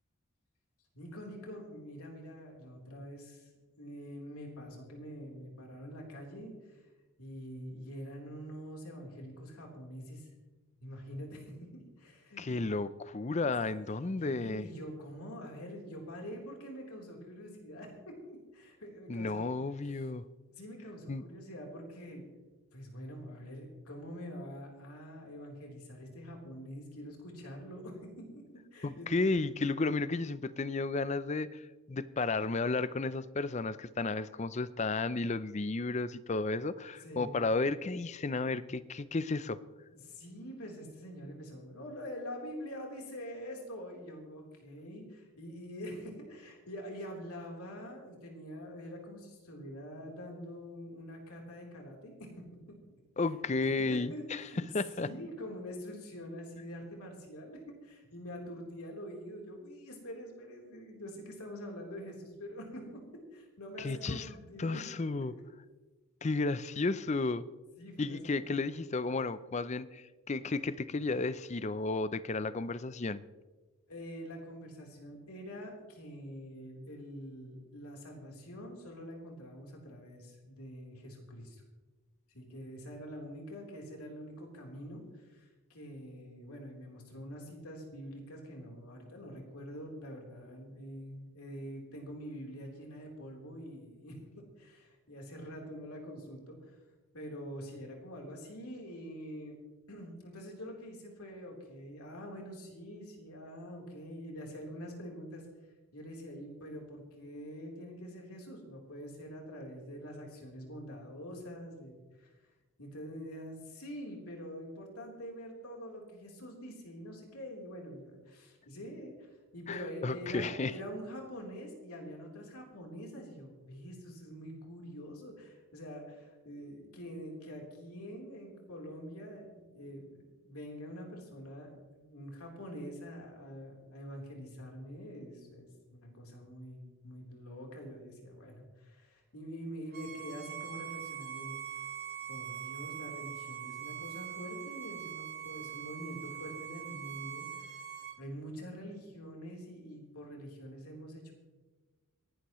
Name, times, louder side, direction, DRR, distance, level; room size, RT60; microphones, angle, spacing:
voice 1, 0.9-3.5 3.8-6.8 7.2-10.3 10.8-12.6 13.4-13.5 14.0-19.4 19.9-20.1 20.5-22.2 22.7-28.4 28.7-29.1 37.0-37.4 39.9-52.3 52.7-52.8 53.9-54.7 54.9-64.8 67.8-68.5 73.9-81.6 82.3-94.2 94.6-96.7 97.1-99.6 99.9-105.4 105.9-112.3 112.8-141.8 142.3-147.7 148.2-151.3, equal, 85° left, 0 dB, 3.7 m, -45 dB
voice 2, 12.4-14.7 19.1-20.2 21.1-21.2 28.8-31.6 31.9-39.6 53.2-54.4 54.7-55.1 63.8-64.3 64.6-65.3 66.2-67.4 68.0-73.2 119.7-120.7, left 3 dB, 30° left, 15 dB, 0.5 m, -33 dB
Bowed string instrument, 139.9-148.2, right 10 dB, 45° right, 2.6 m, -42 dB
27.0 x 11.5 x 3.1 m, 1.3 s
head